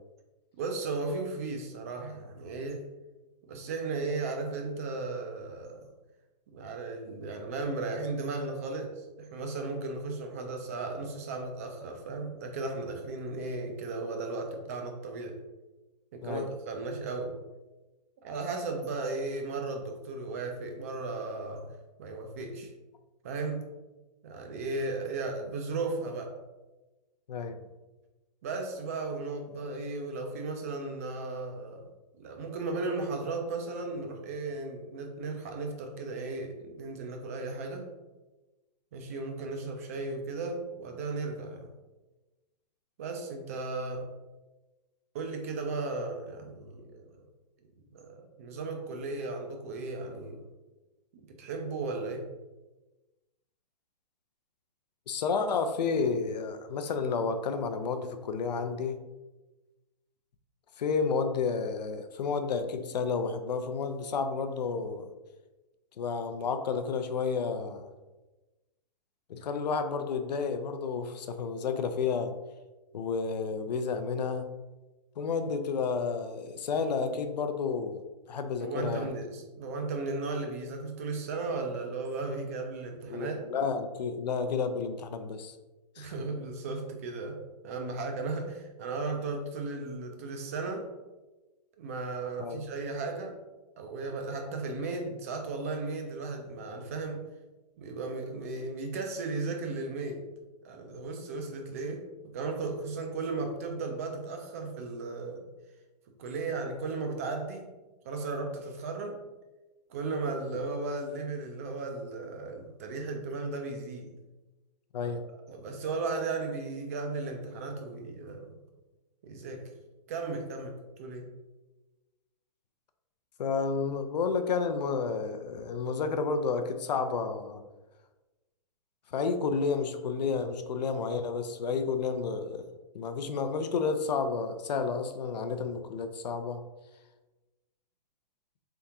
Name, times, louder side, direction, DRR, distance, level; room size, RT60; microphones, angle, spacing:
voice 1, 0.5-2.9 3.4-5.9 6.5-15.4 16.1-17.3 18.2-21.7 22.0-22.7 23.2-23.7 24.2-26.4 28.4-31.9 32.2-37.9 38.9-41.7 43.0-44.1 45.1-47.2 47.9-50.4 51.1-52.3 78.6-83.4 86.0-87.4 87.6-90.9 91.8-93.4 93.8-97.2 97.8-100.3 100.6-105.5 106.2-107.7 108.0-109.2 109.9-114.1 115.0-115.1 115.5-118.6 119.2-119.7 120.1-121.3, right 3 dB, 20° right, 4 dB, 0.3 m, -35 dB
voice 2, 27.3-27.6 55.1-59.0 60.8-65.1 66.0-67.9 69.3-72.3 72.9-74.5 75.2-78.0 78.3-79.1 83.1-85.6 86.0-86.1 92.4-92.6 114.9-115.2 123.4-127.6 129.1-132.7 132.9-136.6, left 5 dB, 75° left, 8 dB, 0.5 m, -31 dB
3.5 x 3.5 x 2.8 m, 1.1 s
hypercardioid pair, 160°, 21 cm